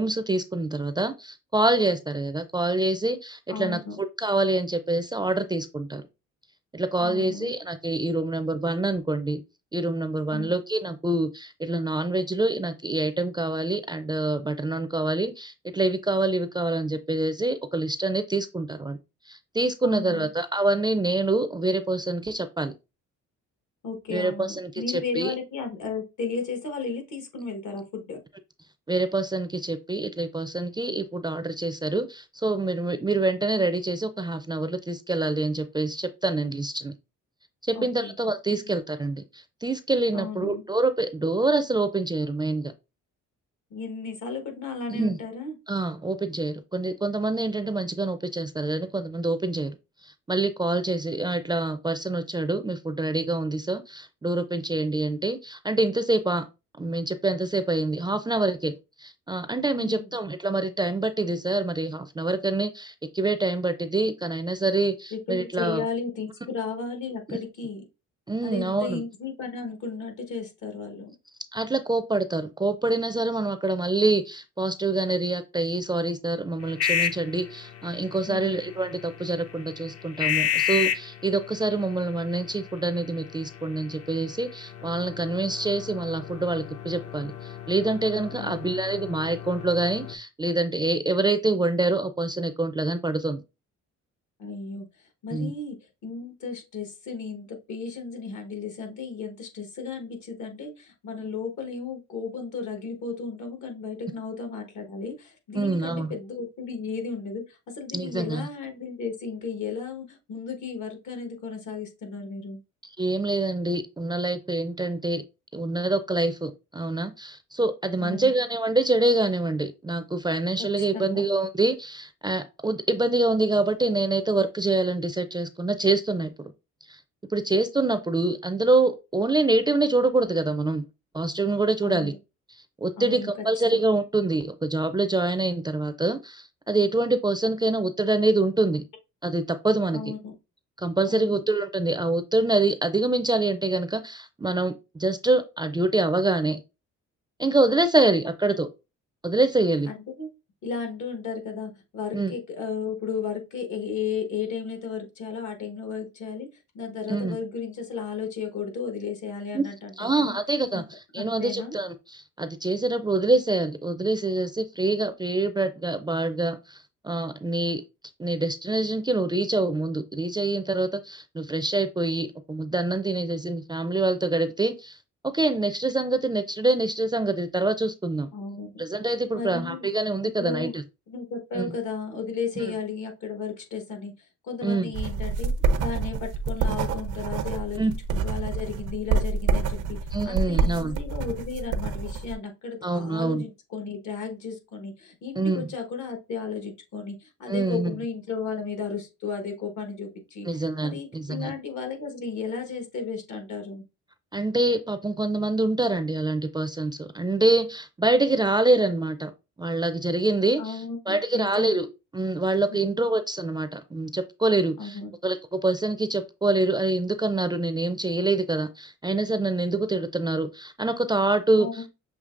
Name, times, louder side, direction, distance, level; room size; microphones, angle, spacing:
voice 1, 0.0-6.0 6.7-9.4 9.7-19.0 19.3-22.7 24.1-25.3 28.9-36.9 37.6-42.7 44.9-45.2 45.7-49.8 50.3-56.5 56.8-58.7 59.0-65.8 67.3-67.4 68.3-69.0 71.5-87.3 87.7-93.4 95.3-95.5 105.6-106.1 107.9-108.5 113.0-115.2 115.5-126.3 127.3-130.8 131.1-132.1 132.8-138.8 139.2-140.1 140.8-146.6 147.4-148.7 149.2-149.9 152.1-152.3 157.1-157.4 159.5-159.6 160.0-160.8 161.1-166.8 167.0-167.8 168.2-175.0 175.3-178.3 178.8-180.8 181.5-181.7 182.6-182.7 184.6-184.9 187.8-187.9 190.1-191.0 192.8-193.4 195.4-195.7 197.5-198.0 200.5-201.5 204.3-209.3 209.6-210.8 211.1-211.9 212.1-214.9 215.2-221.9, right 2 dB, 15° right, 0.4 m, -26 dB
voice 2, 3.5-4.0 7.0-7.5 10.3-10.6 19.8-20.3 23.8-28.2 37.7-38.1 38.6-38.7 40.1-40.6 43.7-45.5 59.7-60.1 65.1-67.8 68.4-71.1 78.2-78.7 88.4-88.6 94.4-94.9 95.2-95.8 96.0-112.6 118.0-118.3 120.9-121.2 131.8-132.2 133.0-133.4 133.7-133.8 139.9-140.3 141.1-141.4 149.9-150.3 150.6-156.5 156.7-160.4 160.7-160.8 161.2-161.8 178.3-178.8 179.3-179.9 180.2-180.7 181.1-184.1 184.4-187.8 188.1-190.0 190.2-200.5 200.8-203.8 210.6-211.8 212.7-212.9 214.8-215.1 221.6-221.9, left 5 dB, 75° left, 1.3 m, -34 dB
sound 1, 76.6-90.1, left 8 dB, 55° left, 0.6 m, -33 dB
sound 2, 184.9-192.3, right 4 dB, 80° right, 0.6 m, -27 dB
6.6 x 2.8 x 2.4 m
cardioid pair, 90°, 30 cm